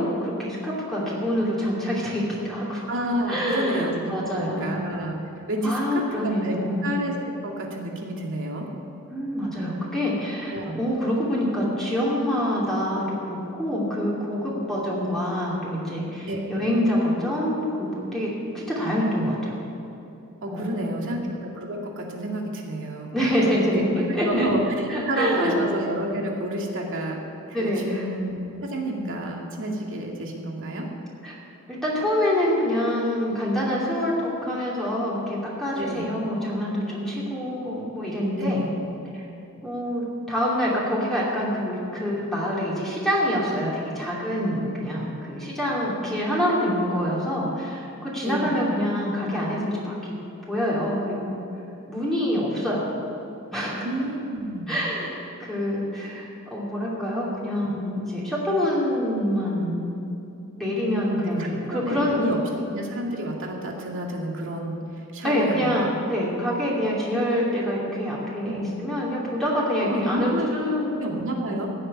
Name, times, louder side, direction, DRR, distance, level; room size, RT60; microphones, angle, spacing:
voice 1, 0.0-2.8 3.3-4.8 5.6-6.8 9.1-18.3 18.5-19.6 20.5-21.1 23.1-24.5 24.9-25.6 27.5-28.0 31.2-31.4 31.7-38.6 39.1-39.2 39.6-50.1 50.5-51.4 51.9-52.9 53.5-53.9 54.7-60.0 60.6-62.3 65.2-70.9, equal, ahead, -7 dB, 2.7 m, -26 dB
voice 2, 2.9-5.2 5.5-6.6 6.8-7.1 7.4-8.7 10.5-10.8 16.3-16.5 20.4-23.1 23.7-23.8 24.2-27.2 27.6-30.9 35.7-36.1 38.4-38.7 48.2-48.5 53.8-54.8 61.4-62.4 62.7-65.7 68.4-68.7 69.8-70.5 71.0-71.7, right 1 dB, 60° right, 0 dB, 2.4 m, -29 dB
16.0 x 6.5 x 9.8 m, 2.8 s
head